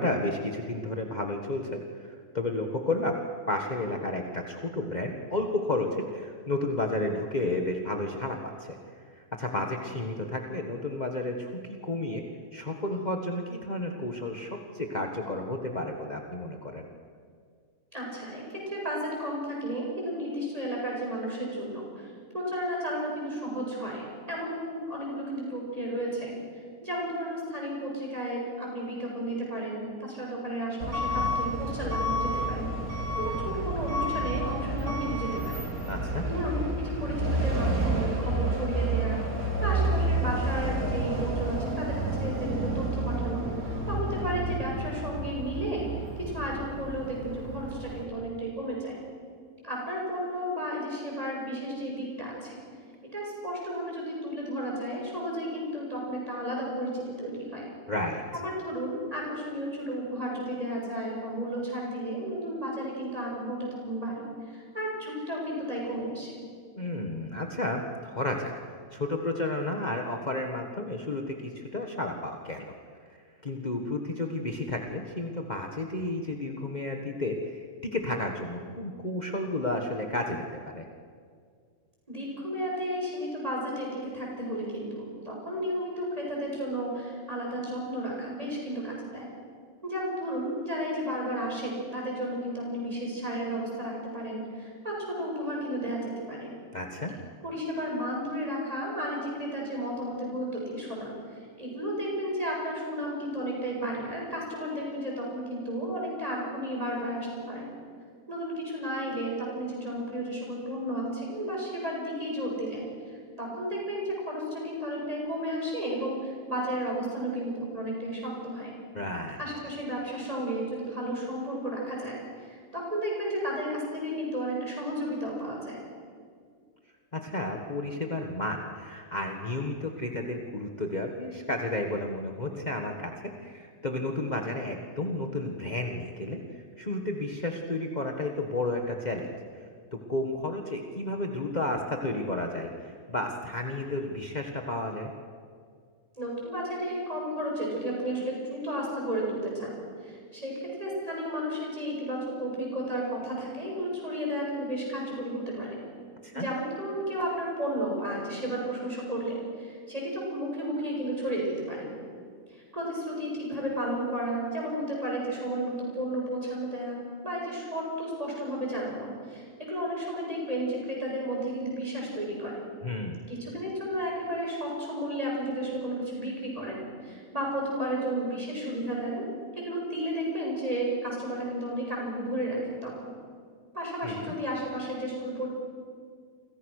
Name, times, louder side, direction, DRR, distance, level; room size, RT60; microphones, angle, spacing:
voice 1, 0.0-3.2 3.5-12.2 12.5-16.9 35.9-36.2 57.9-58.2 66.8-68.5 68.9-72.7 73.1-73.2 73.4-80.9 96.7-97.1 118.9-119.4 127.1-133.1 133.4-139.3 139.5-145.1 156.2-156.5 172.8-173.2 184.0-184.3, left 2 dB, 30° left, 2 dB, 1.7 m, -32 dB
voice 2, 17.9-26.3 26.8-35.7 36.2-39.2 39.6-43.4 43.9-45.9 46.2-49.0 49.6-52.6 53.1-57.7 58.4-66.3 82.1-89.3 89.8-96.5 97.4-107.7 108.3-112.8 113.4-118.7 119.4-122.2 122.5-125.8 146.1-155.8 156.3-162.0 162.5-172.7 173.3-179.3 179.5-183.1 183.7-185.5, right 1 dB, 25° right, -3 dB, 8.0 m, -33 dB
Truck / Alarm, 30.8-48.0, right 1 dB, 90° right, 3.7 m, -30 dB
29.5 x 25.5 x 6.5 m, 2.1 s
omnidirectional pair, 1.5 m